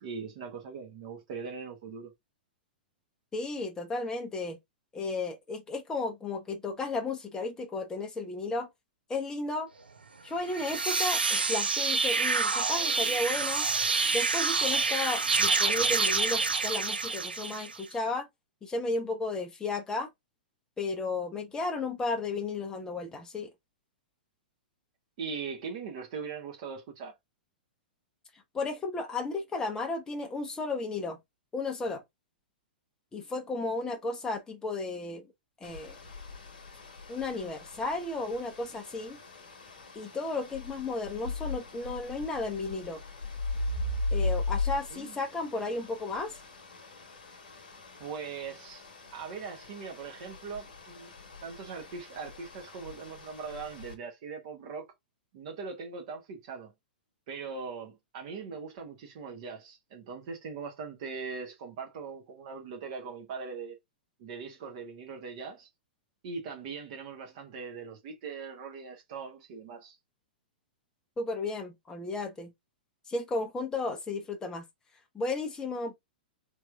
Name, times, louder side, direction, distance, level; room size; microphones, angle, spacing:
voice 1, 0.0-2.1 25.2-27.1 44.9-45.2 48.0-48.9 49.1-51.1 51.4-54.9 55.3-56.7 57.3-63.8 64.2-65.7 66.2-70.0, right 5 dB, 45° right, 0.9 m, -40 dB
voice 2, 3.3-4.6 4.9-8.7 9.1-9.7 10.2-13.7 14.1-18.3 18.6-20.1 20.8-23.5 28.5-31.2 31.5-32.0 33.1-35.2 35.6-35.9 37.1-39.2 40.0-43.0 44.1-46.4 71.2-72.5 73.1-74.6 75.1-75.9, left 3 dB, 10° left, 0.6 m, -34 dB
sound 1, 10.4-17.8, right 4 dB, 80° right, 0.5 m, -27 dB
sound 2, 35.6-53.9, left 3 dB, 60° left, 1.0 m, -38 dB
3.4 x 3.0 x 2.3 m
figure-of-eight pair, 105°, 5 cm